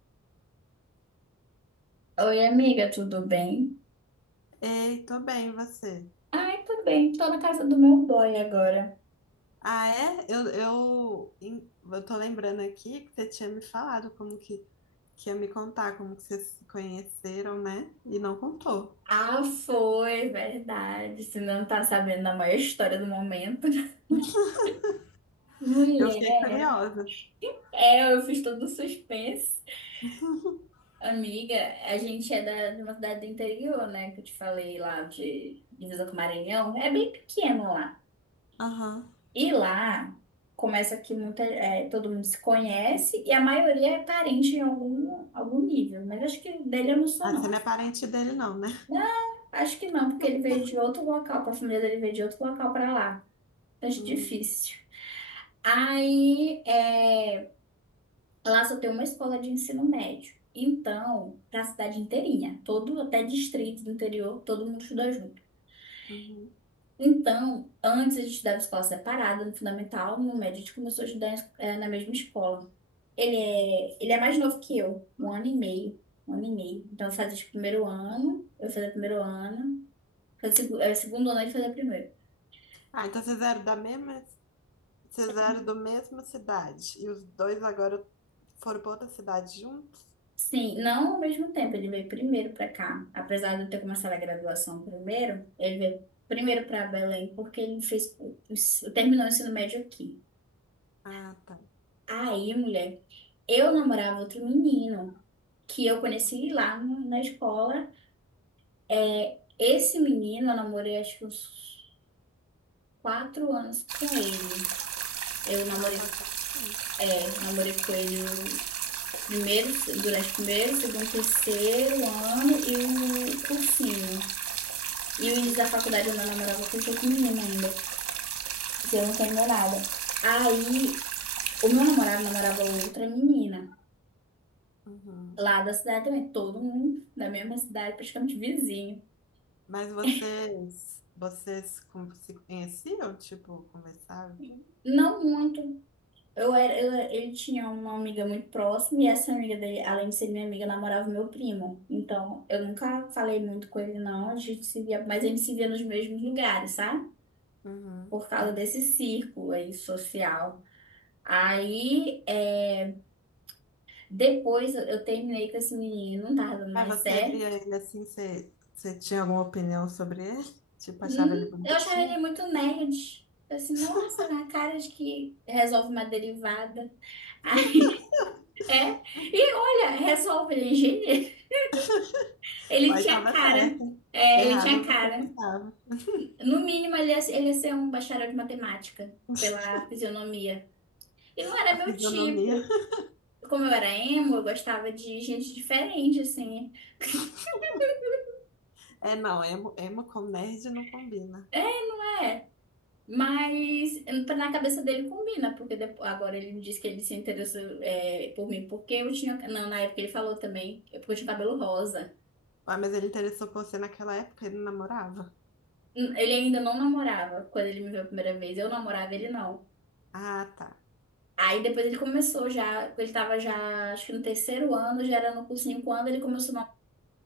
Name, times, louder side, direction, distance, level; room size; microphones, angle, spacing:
voice 1, 2.2-3.8 6.3-8.9 19.1-24.3 25.6-26.7 27.4-30.1 31.0-37.9 39.4-40.2 40.6-47.5 48.9-53.2 53.8-57.5 58.4-65.4 65.8-66.3 67.0-72.7 73.2-76.0 76.3-79.9 80.4-82.1 85.5-85.6 90.5-96.0 96.3-100.2 101.1-101.2 102.1-103.2 103.5-105.1 105.7-107.9 108.9-111.8 113.0-114.7 115.5-116.1 117.0-118.6 119.3-124.3 125.2-127.9 128.8-129.9 130.2-131.0 131.6-133.7 135.4-139.0 140.0-140.2 144.4-144.5 144.8-145.8 146.4-157.1 158.1-160.6 161.2-163.0 163.9-167.4 171.0-173.2 173.5-178.0 178.7-181.8 182.4-183.7 184.1-185.3 186.4-189.1 189.4-190.6 191.4-192.6 193.5-198.4 200.8-200.9 201.5-202.4 203.1-212.1 216.0-219.6 221.4-226.6, right 1 dB, 25° right, 2.0 m, -28 dB
voice 2, 4.6-6.1 9.6-14.6 15.2-18.9 24.1-25.0 25.5-27.1 30.0-30.6 38.6-39.1 47.2-48.9 50.2-50.6 54.0-54.4 66.1-66.5 82.9-84.3 85.1-88.0 88.6-89.9 101.0-101.7 115.7-116.1 116.5-116.8 125.4-125.7 134.9-135.4 139.7-140.8 141.2-144.6 157.6-158.1 158.4-158.6 166.7-168.5 168.8-170.5 170.8-171.7 172.0-172.1 173.8-174.3 177.4-178.8 179.2-179.4 181.7-182.3 182.6-184.0 184.4-186.3 189.3-189.8 191.4-191.6 191.9-193.1 197.1-197.8 198.8-201.5 212.7-215.3 220.1-220.7, left 3 dB, 70° left, 0.9 m, -32 dB
sound 1, 113.9-132.9, right 9 dB, 70° right, 2.0 m, -34 dB
9.9 x 7.3 x 3.9 m
head